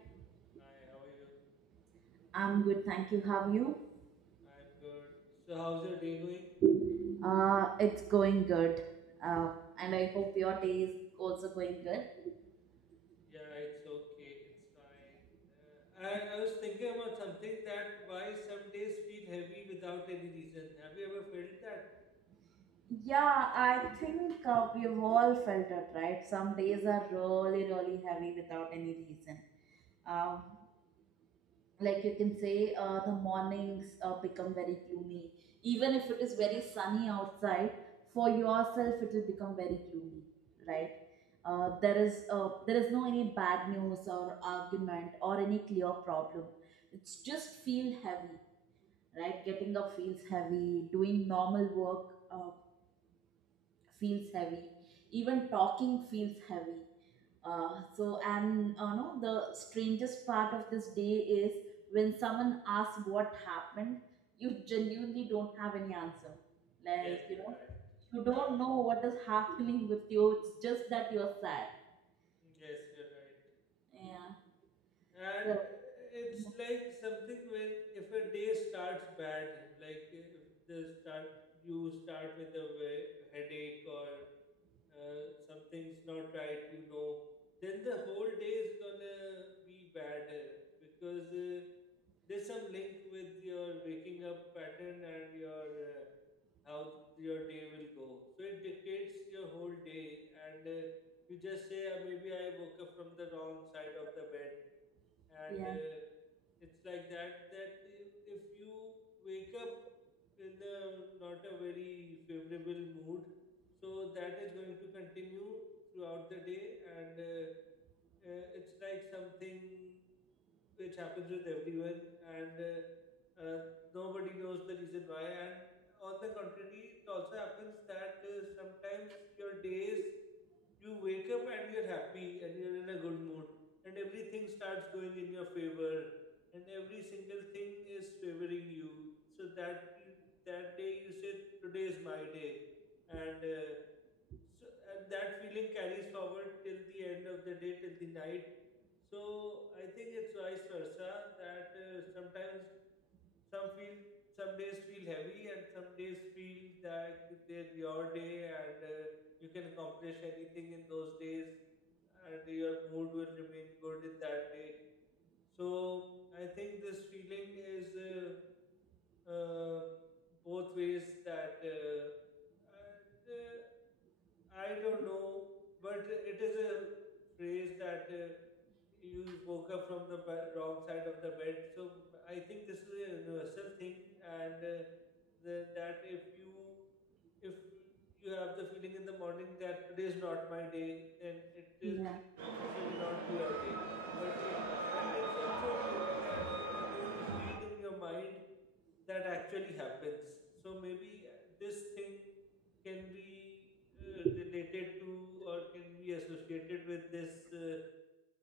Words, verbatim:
Hi, how are you? I'm good, thank you. How are you? I'm good. So, how's your day going? Uh, it's going good. Uh, and I hope your day is also going good. Yeah, it's okay. It's fine. Uh, I, I was thinking about something that why some days feel heavy without any reason. Have you ever felt that? Yeah, I think uh, we've all felt it, right? Some days are really, really heavy without any reason. Um, like you can say, uh, the mornings uh, become very gloomy. Even if it is very sunny outside, for yourself it will become very gloomy, right? Uh, there is uh, there is no any bad news or argument or any clear problem. It's just feel heavy, right? Getting up feels heavy. Doing normal work uh, feels heavy. Even talking feels heavy. Uh, so and uh, no the strangest part of this day is when someone asks what happened, you genuinely don't have any answer. Yes, Like, you know, right. you don't know what is happening with you. It's just that you're sad. Yes, you're right. Yeah. And So it's like something when if a day starts bad, like if the start you start with a we- headache or uh, something's not right, you know, then the whole day is gonna be bad uh, because uh, there's some link with your waking up pattern and your uh, how your day will go. So it dictates your whole day, and uh, you just say, uh, maybe I woke up from the wrong side of the bed, and yeah. uh, it's like that. That if, if you wake up in a not a very favorable mood, so that is going to continue throughout the day, and uh, uh, it's like something which happens with everyone, and uh, uh, nobody knows the reason why. And on the contrary, it also happens that uh, sometimes your days you wake up and you're happy and you're in a good mood, and everything starts going in your favor, and every single thing is favoring you. So that that day you say, "Today is my day," and uh, so and that feeling carries forward till the end of the day, till the night. So I think it's vice versa that uh, sometimes some feel some days feel heavy and some days feel that they're your day, and uh, you can accomplish anything in those days, and your mood will remain good in that day. So I think this feeling is uh, uh, both ways that uh, and, uh, I don't know, but it is a phrase that uh, you woke up from the be- wrong side of the bed. So I think this is a universal thing, and uh, the, that if you if you have the feeling in the morning that today is not my day, then it is Yeah. it will not be your day. But it, and it's also true that you don't feel in your mind that actually happens. So maybe this thing can be uh, related to or can be associated with this uh,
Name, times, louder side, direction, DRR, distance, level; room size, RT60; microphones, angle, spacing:
voice 1, 0.6-1.4 4.4-5.2 5.5-6.5 13.3-15.2 15.5-21.9 67.0-67.8 68.3-68.5 72.4-73.3 75.1-84.3 84.9-87.2 87.6-91.7 92.3-96.1 96.6-100.9 101.3-104.5 105.3-106.1 106.6-108.9 109.2-109.8 110.4-113.3 113.8-117.6 118.2-120.0 120.8-123.0 123.4-125.6 125.9-130.1 130.8-133.5 133.8-139.1 139.4-140.2 140.5-142.6 143.1-143.8 144.6-148.5 149.1-152.7 153.5-154.0 154.4-161.5 162.1-164.7 165.6-168.4 169.2-170.0 170.4-172.2 172.6-173.7 174.5-175.5 175.8-177.0 177.4-178.4 178.9-184.9 185.4-186.8 187.4-187.9 188.2-192.1 192.7-193.8 194.2-198.4 199.1-200.4 200.6-202.3 202.8-203.7 204.0-204.3 204.5-207.8, left 2 dB, 15° left, 0 dB, 1.5 m, -45 dB
voice 2, 2.3-3.8 6.6-8.9 9.2-12.3 22.9-29.4 29.7-30.5 31.8-37.8 38.1-40.2 40.6-41.0 41.4-48.4 49.1-52.6 54.0-56.8 57.4-64.0 64.4-66.4 66.8-67.6 68.1-71.8 73.9-74.4 75.4-75.6 105.5-105.8 179.3-179.4 191.8-192.2 204.0-204.4, right 8 dB, 30° right, 9 dB, 0.4 m, -35 dB
sound 1, 192.4-197.5, right 3 dB, 80° right, 4.3 m, -40 dB
16.0 x 9.8 x 2.7 m, 1.0 s
supercardioid pair, 150°, 0 cm